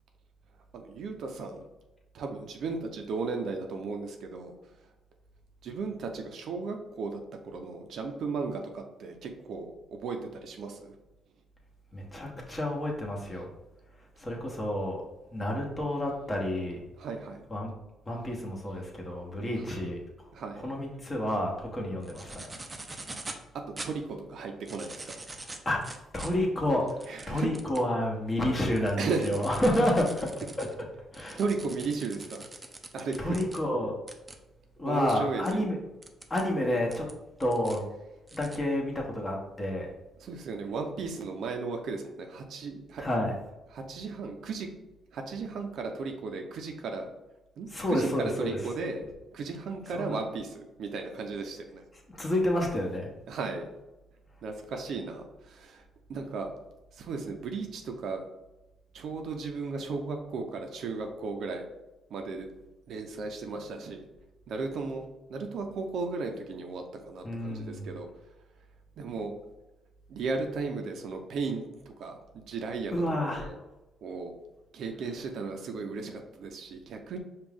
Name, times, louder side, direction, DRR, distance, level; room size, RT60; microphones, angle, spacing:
voice 1, 0.7-1.7 2.1-4.5 5.6-11.0 17.0-17.4 20.3-20.7 23.8-25.2 27.1-27.5 29.0-29.4 29.8-29.9 31.4-32.4 32.9-33.4 34.9-35.7 40.2-43.0 43.7-44.7 45.1-47.1 47.6-51.8 53.3-53.7 54.4-55.8 56.1-56.5 56.9-58.2 58.9-61.7 62.1-62.5 62.9-64.1 64.5-68.1 69.0-69.3 70.1-71.7 72.0-73.5 74.0-74.3 74.7-77.2, right 4 dB, 70° right, 4 dB, 0.6 m, -35 dB
voice 2, 11.9-13.5 14.2-15.0 15.3-16.8 17.5-17.7 18.1-20.0 20.6-22.5 25.6-30.7 31.1-31.4 33.2-33.9 34.8-35.8 36.3-37.1 37.4-37.8 38.3-39.9 43.0-43.3 47.7-48.6 50.0-50.2 52.1-53.1 67.2-67.9 72.9-73.5, left 1 dB, 25° left, -1 dB, 1.2 m, -30 dB
sound 1, 22.0-23.4 23.8-23.9 24.5-27.9 28.4-33.6 34.1-34.3 35.1-35.2 35.4-35.5 36.0-36.4 36.9-37.8 38.3-38.6, right 2 dB, 25° right, 0.6 m, -44 dB
5.2 x 2.4 x 3.5 m, 1.0 s
cardioid pair, 90°, 0 cm